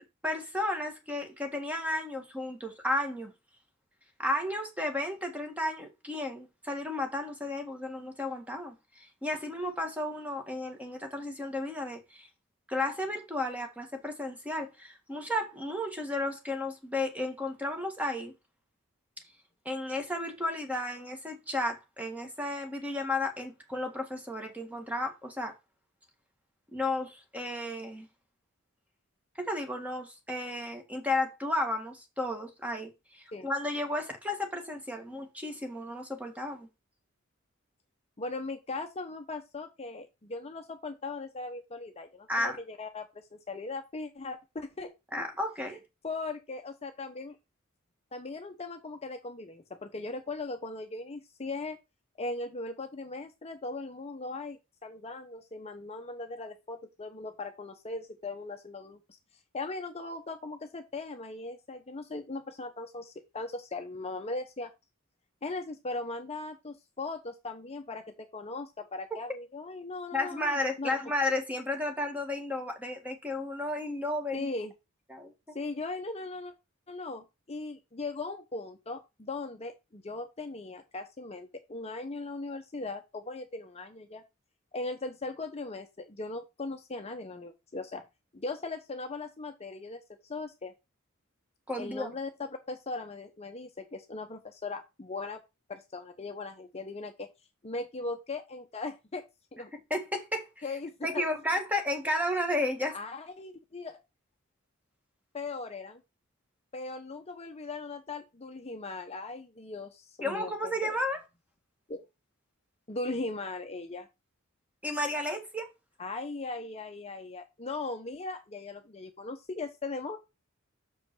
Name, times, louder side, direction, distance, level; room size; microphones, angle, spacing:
voice 1, 0.2-3.3 4.2-12.3 12.7-18.3 19.6-25.5 26.7-28.1 29.4-36.7 42.3-42.6 45.1-45.8 70.1-74.5 75.1-75.5 91.7-92.1 99.9-100.6 101.0-103.0 110.2-111.2 114.8-115.7, left 1 dB, 5° right, 1.7 m, -33 dB
voice 2, 38.2-45.3 46.0-47.4 48.1-51.8 52.2-59.0 59.5-64.7 65.4-70.9 74.3-74.7 75.5-76.5 76.9-84.2 84.7-88.0 88.3-90.7 91.8-95.4 95.7-97.3 97.6-99.2 99.5-99.7 100.6-101.2 102.9-104.0 105.3-106.0 106.7-111.0 111.9-112.1 112.9-114.1 116.0-120.2, left 3 dB, 30° left, 0.8 m, -39 dB
6.5 x 5.1 x 6.1 m
head